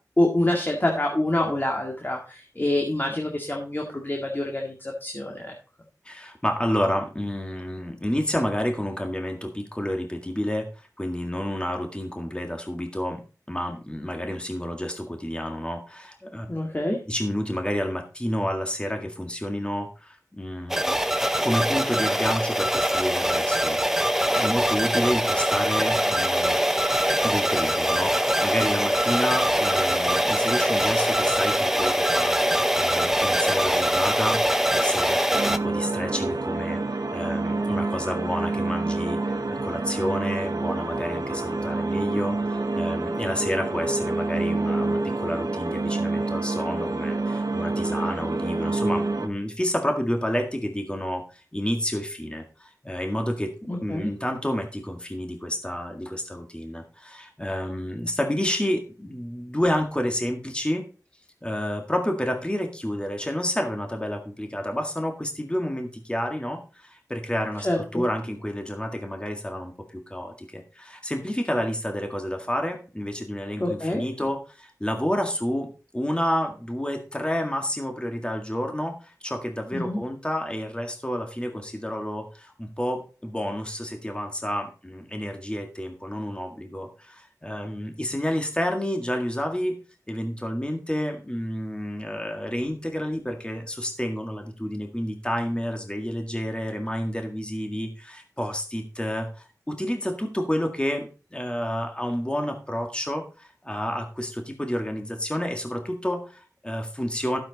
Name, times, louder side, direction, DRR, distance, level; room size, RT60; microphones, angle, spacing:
voice 1, 0.2-5.5 16.5-17.0 53.6-54.1 67.6-68.0 73.6-74.0 79.7-80.0, left 1 dB, 30° left, 1 dB, 2.1 m, -26 dB
voice 2, 6.1-13.2 13.5-16.5 17.1-20.8 21.3-23.8 24.1-26.6 27.2-34.4 34.7-53.5 53.8-60.8 61.4-89.8 90.1-107.4, equal, 15° left, 3 dB, 1.8 m, -30 dB
sound 1, 20.7-35.6, equal, 5° right, 0.8 m, -23 dB
sound 2, 35.3-49.3, right 2 dB, 75° right, 1.3 m, -27 dB
12.5 x 7.5 x 4.0 m, 0.35 s
wide cardioid pair, 60°, 7 cm